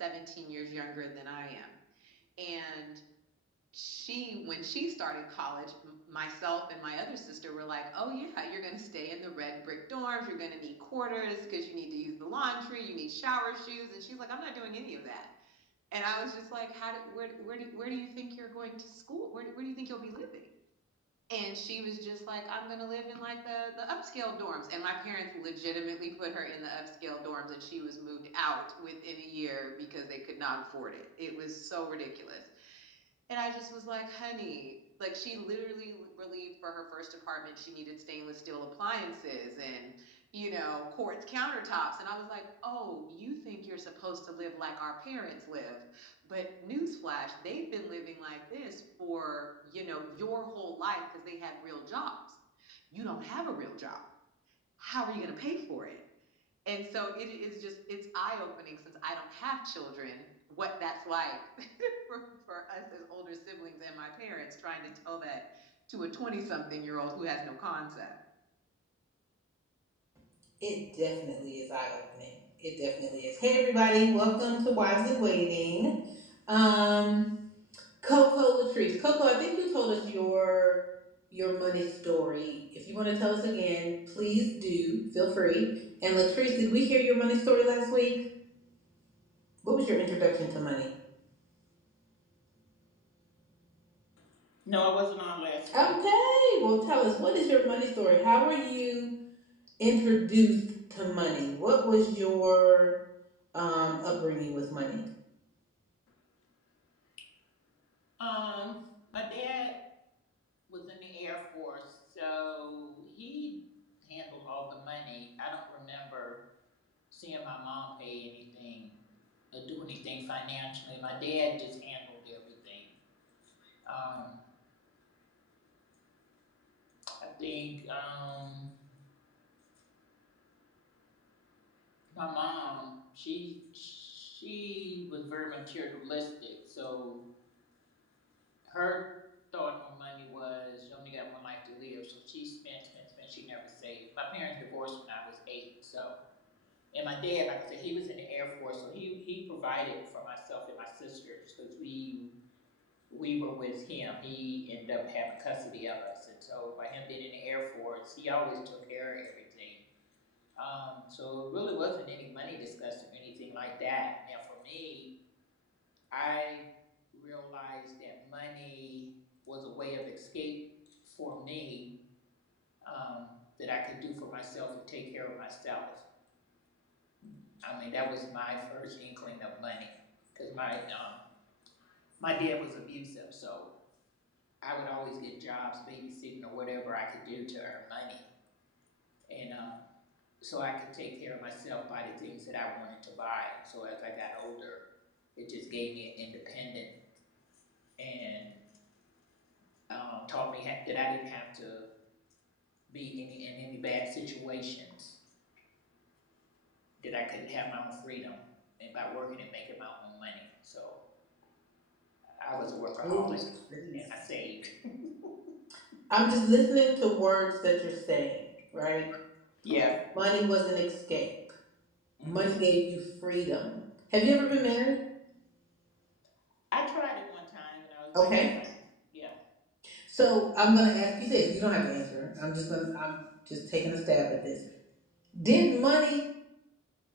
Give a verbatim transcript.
seventeen years younger than I am. And she, when she started college, myself and my other sister were like, oh yeah, you're going to stay in the red brick dorms. You're going to need quarters because you need to use the laundry. You need shower shoes. And she's like, I'm not doing any of that. And I was just like, how do, where, where, do, where do you think you're going to school? Where, where do you think you'll be living? And she was just like, I'm going to live in like the, the upscale dorms. And my parents legitimately put her in the upscale dorms, and she was moved out within a year because they could not afford it. It was so ridiculous. And I just was like, honey, like she literally believed for her first apartment she needed stainless steel appliances and, you know, quartz countertops. And I was like, oh, you think you're supposed to live like our parents live. But newsflash, they've been living like this for, you know, your whole life because they had real jobs. You don't have a real job. How are you going to pay for it? And so it is just, it's eye-opening since I don't have children, what that's like for, for us as older siblings and my parents trying to tell that to a twenty-something-year-old who has no concept. It definitely is eye-opening. It definitely is. Hey, everybody. Welcome to Wives in Waiting. Um, Coco Latrice. Coco, I think you told us your your money story. If you want to tell us again, please do. Feel free. And Latrice, did we hear your money story last week? What was your introduction to money? No, I wasn't on last week. Okay. Well, tell us, what is your money story? How were you introduced to money? What was your um, upbringing with money? Um, my dad was in the Air Force, so he handled all the money. I don't remember seeing my mom pay anything or do anything financially. My dad just handled everything. Um, I think um, my mom, she she was very materialistic, so her thought on money was you only got one life to live, so she spent, spent, spent, she never saved. My parents divorced when I was eight, so, and my dad, like I said, he was in the Air Force, so he, he provided for myself and my sisters, because we, we were with him. He ended up having custody of us, and so by him being in the Air Force, he always took care of everything. Um, so it really wasn't any money discussed or anything like that. Now for me, I realized that money was a way of escape for me, um, that I could do for myself and take care of myself. I mean, that was my first inkling of money, because my um, my dad was abusive, so I would always get jobs, babysitting or whatever I could do to earn money, and um, so I could take care of myself, buy the things that I wanted to buy. So as I got older, it just gave me an independent and um, taught me that I didn't have to be in any, in any bad situations, that I could have my own freedom and by working and making my own money. So I was a workaholic and I saved. I'm just listening to words that you're saying, right? Yeah. Money was an escape. Money gave you freedom. Have you ever been married? I tried it one time when I was okay. Married. Yeah. So I'm gonna ask you this. You don't have to answer. I'm just gonna, I'm just taking a stab at this. Did money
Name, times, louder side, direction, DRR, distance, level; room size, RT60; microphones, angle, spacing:
voice 1, 0.0-1.7 2.0-3.0 3.7-15.3 15.9-20.5 21.3-33.0 33.3-52.1 52.6-54.0 54.8-56.0 56.7-62.2 62.5-68.2, right 5 dB, 80° right, 5 dB, 0.3 m, -40 dB
voice 2, 70.6-72.3 72.6-75.9 76.5-77.3 78.0-80.7 81.3-82.6 82.9-85.7 86.0-88.1 89.6-90.9 95.7-99.1 99.8-100.6 100.9-102.9 103.5-105.0 213.0-213.3 213.9-214.0 216.1-218.4 218.7-219.0 220.2-221.3 222.2-223.8 224.1-225.0 228.1-228.5 229.8-233.2 233.5-234.6 235.3-236.2, right 2 dB, 15° right, -3 dB, 0.4 m, -27 dB
voice 3, 94.7-95.9 108.2-108.8 109.1-109.7 110.7-113.6 114.0-116.3 117.1-118.9 119.5-122.9 123.6-124.3 127.1-128.7 132.1-137.2 138.6-139.0 139.5-146.1 146.9-152.3 153.1-159.8 160.6-165.1 166.1-166.6 167.1-169.0 169.5-170.5 171.1-171.9 172.8-173.3 173.6-175.9 177.2-179.9 180.4-181.1 182.2-183.7 184.6-188.2 189.3-189.8 190.4-194.8 195.4-196.9 198.0-198.6 199.9-201.9 202.9-205.2 207.0-208.4 208.8-211.0 212.3-213.4 213.9-215.3 219.6-219.9 222.2-222.6 226.7-228.7 229.1-229.3, left 3 dB, 70° left, 2 dB, 0.4 m, -39 dB
2.5 x 2.3 x 2.3 m, 0.82 s
head